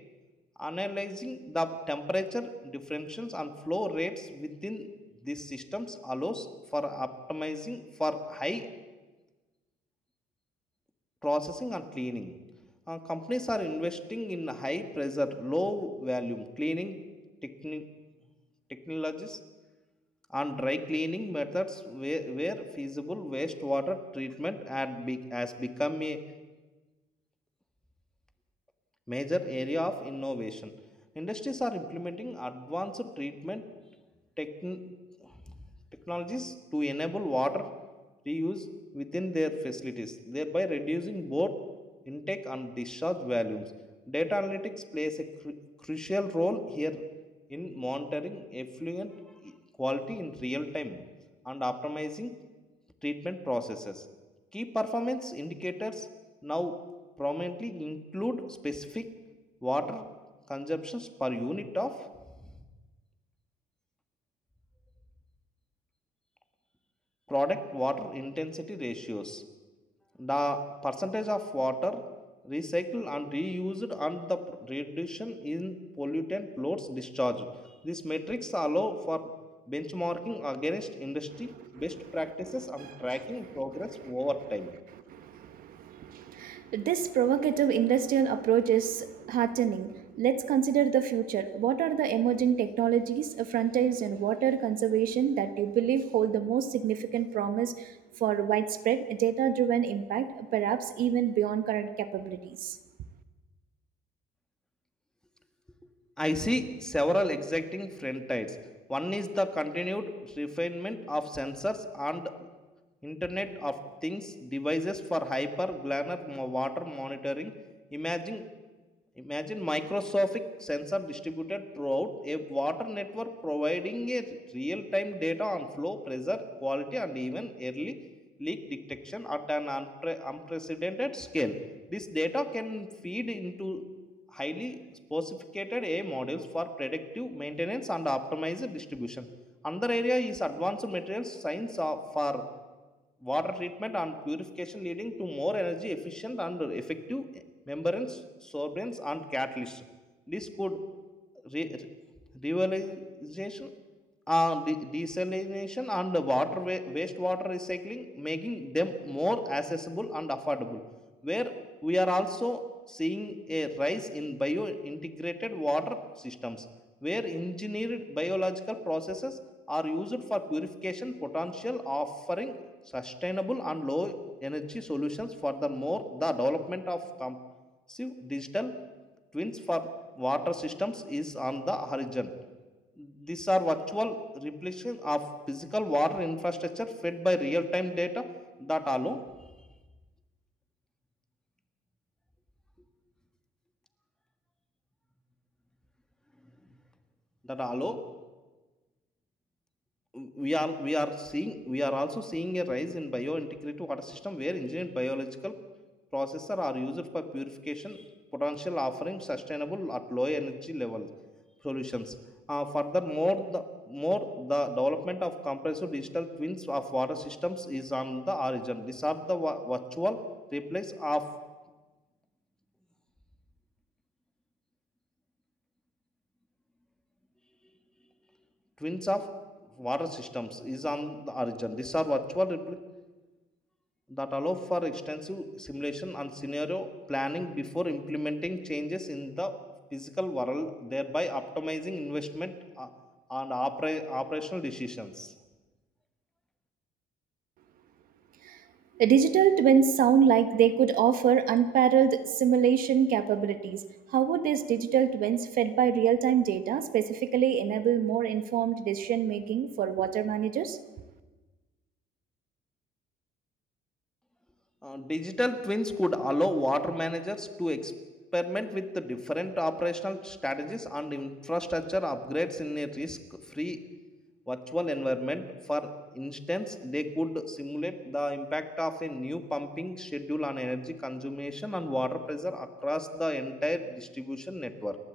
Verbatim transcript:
Analyzing the temperature differentials and flow rates within these systems allows for optimizing for high processing and cleaning. Uh, companies are investing in high pressure, low volume cleaning techni- technologies and dry cleaning methods where, where feasible. Wastewater treatment and be, has become a major area of innovation. Industries are implementing advanced treatment techn- technologies to enable water reuse within their facilities, thereby reducing both intake and discharge volumes. Data analytics plays a cru- crucial role here in monitoring effluent quality in real time and optimizing treatment processes. Key performance indicators now prominently include specific water consumptions per unit of product water intensity ratios, the percentage of water recycled and reused, and the reduction in pollutant loads discharged. These metrics allow for benchmarking against industry best practices and tracking progress over time. This provocative industrial approach is heartening. Let's consider the future. What are the emerging technologies, uh, frontiers in water conservation that you believe hold the most significant promise for widespread data driven impact, perhaps even beyond current capabilities? I see several exciting frontiers. One is the continued refinement of sensors and Internet of Things devices for hypergranular mo- water monitoring. Imagine, imagine microscopic sensor distributed throughout a water network providing a real-time data on flow, pressure, quality, and even early leak detection at an unpre- unprecedented scale. This data can feed into highly sophisticated A I models for predictive maintenance and optimized distribution. Another area is advanced materials science of- for water treatment and purification, leading to more energy efficient and effective membranes, sorbents, and catalysts. This could re- realization, uh, de- desalination, and water wa- wastewater recycling, making them more accessible and affordable. Where we are also seeing a rise in bio-integrated water systems, where engineered biological processes are used for purification potential, offering sustainable and low energy solutions. Furthermore, the development of comprehensive digital twins for water systems is on the horizon. These are virtual replication of physical water infrastructure fed by real-time data that allow that allow we are we are seeing we are also seeing a rise in bio-integrated water system, where engineered biological processors are used for purification potential, offering sustainable at low energy level solutions. Uh, furthermore, the more the development of compressive digital twins of water systems is on the horizon. These are the va- virtual replace of twins of water systems is on the horizon. These are virtual repli- that allow for extensive simulation and scenario planning before implementing changes in the physical world, thereby optimizing investment uh, and opera- operational decisions. The digital twins sound like they could offer unparalleled simulation capabilities. How would these digital twins, fed by real time data, specifically enable more informed decision making for water managers? Uh, digital twins could allow water managers to experiment with the different operational strategies and infrastructure upgrades in a risk free virtual environment. For instance, they could simulate the impact of a new pumping schedule on energy consumption and water pressure across the entire distribution network.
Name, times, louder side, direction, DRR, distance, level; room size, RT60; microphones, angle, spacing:
voice 1, 0.6-4.9 5.2-6.5 6.7-8.7 11.2-12.3 12.9-16.9 17.4-17.8 18.7-19.4 20.3-26.2 29.1-30.7 31.1-33.6 34.4-34.8 35.2-35.3 36.1-37.7 38.2-38.7 38.9-41.6 42.1-43.7 44.1-45.5 45.8-47.0 47.5-49.1 49.4-49.5 49.8-51.0 51.4-52.3 53.0-54.1 54.5-56.1 56.4-56.8 57.2-59.1 59.6-60.0 60.5-62.1 67.3-69.4 70.2-72.0 72.4-77.5 77.8-79.3 79.7-84.7 106.2-108.6 108.9-112.5 113.0-117.5 117.9-118.4 119.2-127.9 128.4-131.6 131.9-133.9 134.3-139.2 139.6-142.4 143.2-149.8 150.3-150.8 151.4-151.9 152.3-153.7 154.3-160.8 161.2-161.5 161.8-162.6 162.9-166.6 167.0-169.4 169.7-172.5 172.9-177.4 177.9-178.7 179.3-182.3 183.0-188.3 188.6-189.2 197.5-198.0 200.1-205.6 206.1-208.0 208.3-211.1 211.6-212.1 212.5-220.2 220.5-221.3 228.8-229.3 229.8-232.8 234.1-239.6 239.9-242.9 243.3-245.3 264.8-267.9 268.3-273.8 274.5-285.0, left 1 dB, 5° left, 7 dB, 1.5 m, -32 dB
voice 2, 85.1-97.9 98.2-102.8 248.4-248.6 248.9-253.8 254.1-260.8, right 8 dB, 65° right, 10 dB, 1.2 m, -26 dB
29.5 x 12.0 x 8.2 m, 1.2 s
cardioid pair, 160°, 16 cm